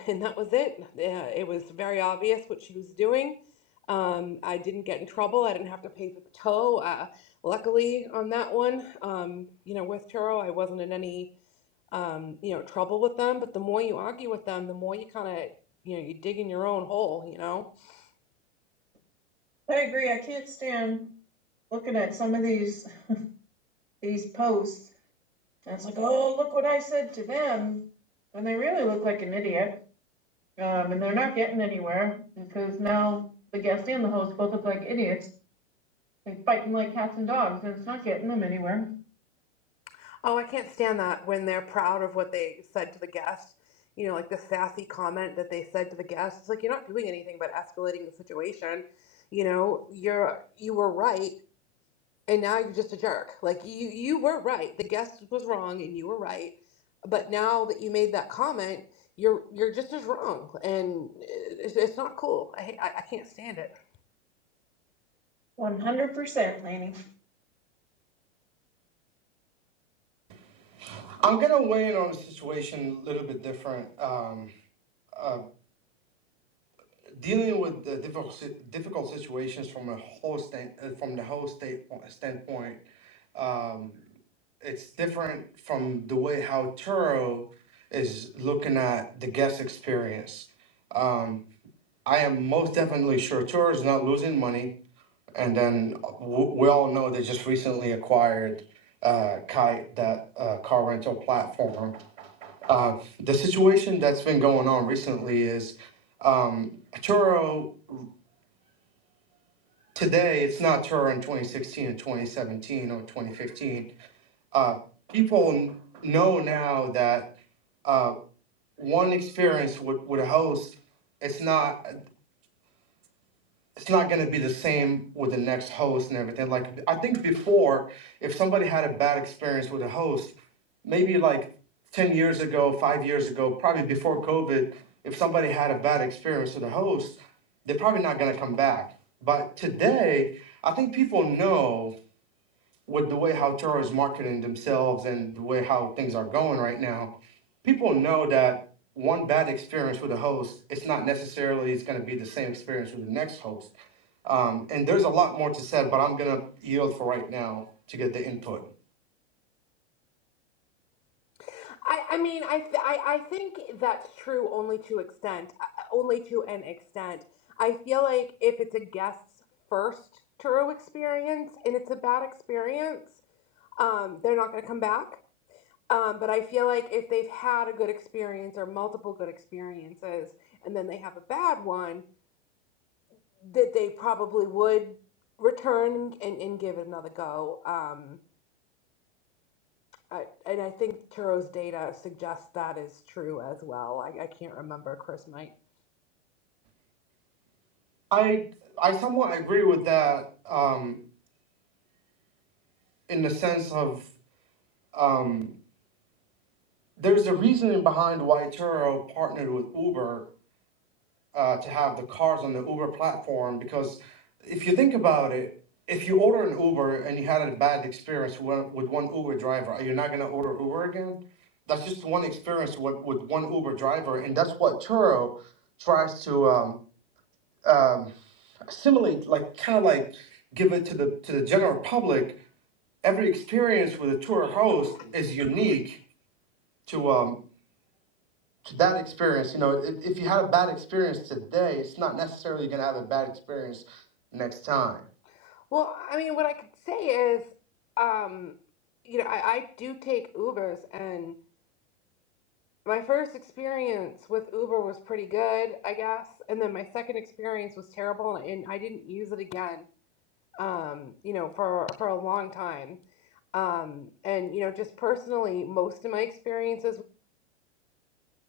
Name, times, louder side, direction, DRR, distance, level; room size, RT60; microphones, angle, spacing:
voice 1, 0.0-3.3 3.9-11.3 11.9-15.5 15.9-18.1 39.9-43.4 44.0-48.8 49.3-51.3 52.3-56.5 57.0-58.8 59.2-63.7 161.4-167.2 167.6-169.2 169.7-170.0 170.4-173.0 173.7-175.1 175.9-180.3 180.6-182.0 183.4-184.9 185.4-188.2 190.1-195.5 234.9-235.0 245.4-247.5 248.0-248.5 249.0-251.3 252.9-259.8 260.5-263.0 263.5-267.0, left 13 dB, 20° left, 14 dB, 0.5 m, -29 dB
voice 2, 19.7-21.1 21.7-23.2 24.0-24.8 25.7-27.8 28.3-29.7 30.6-33.2 33.5-35.3 36.3-38.9 65.6-67.0, right 1 dB, 75° right, 0 dB, 6.9 m, -28 dB
voice 3, 70.8-74.5 75.2-75.4 77.1-82.7 83.3-83.9 84.6-87.4 87.9-90.4 90.9-91.4 92.1-94.7 95.3-98.6 99.0-105.9 106.2-106.7 107.0-108.1 109.9-113.8 114.5-114.8 115.1-117.2 117.8-118.1 118.8-120.7 121.2-122.0 123.8-130.3 130.8-131.4 131.9-137.1 137.6-138.9 139.2-141.9 142.9-147.1 147.6-148.6 149.0-153.6 154.2-157.6 157.9-158.6 198.1-198.5 198.8-201.0 203.1-204.0 204.9-205.5 207.0-210.2 211.3-214.1 214.4-215.5 215.9-221.1 221.7-225.3 225.8-226.8 227.6-228.1 228.7-232.3 233.0-236.0 236.9-237.4 238.6-244.0 244.3-245.0, right 5 dB, 50° right, 5 dB, 3.3 m, -26 dB
25.5 x 8.5 x 2.9 m, 0.36 s
figure-of-eight pair, 100°, 35 cm